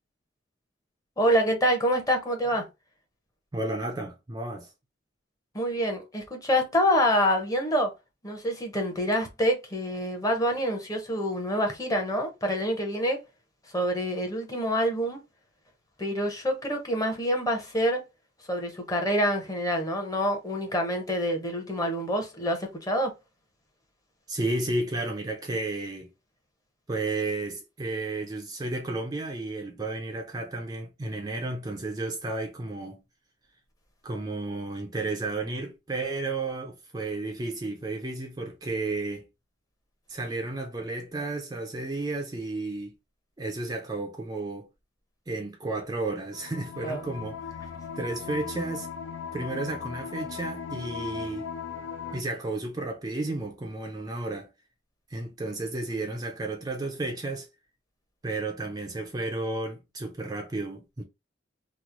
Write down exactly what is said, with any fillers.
Hola, ¿qué tal? ¿Cómo estás? ¿Cómo te va? Hola Nata, ¿cómo vas? Muy bien. Escucha, estaba viendo, no sé si te enteraste, que Bad Bunny anunció su nueva gira, ¿no? Para el año que viene, sobre el último álbum, pero yo creo que más bien va a ser sobre su carrera en general, ¿no? No únicamente de- del último álbum. ¿Vos lo has escuchado? Sí, sí, claro, mira que pues eh, yo soy de Colombia y él va a venir acá también en enero, entonces yo estaba ahí como, como interesado en ir, pero fue difícil, fue difícil porque salieron las boletas hace días y eso se acabó como en cuatro horas. Fueron No. como tres fechas. Primero sacó una fecha y, y se acabó súper rapidísimo, como en una hora. Entonces decidieron sacar otras dos fechas, pero también se fueron súper rápido.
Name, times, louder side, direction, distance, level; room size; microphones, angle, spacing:
voice 1, 1.2-2.7 5.5-7.9 8.2-13.2 13.6-15.2 16.0-18.0 18.5-23.1 46.8-47.1 47.6-47.7, equal, 20° left, 0.7 m, -26 dB
voice 2, 3.5-4.7 24.3-26.1 26.9-33.0 34.0-39.3 40.1-43.0 43.4-44.7 45.3-47.6 48.0-48.9 49.3-51.5 52.1-54.5 55.1-57.5 58.2-61.0, right 2 dB, 20° right, 0.4 m, -32 dB
sound 1, 46.3-52.2, left 7 dB, 75° left, 0.4 m, -38 dB
2.9 x 2.0 x 3.7 m
head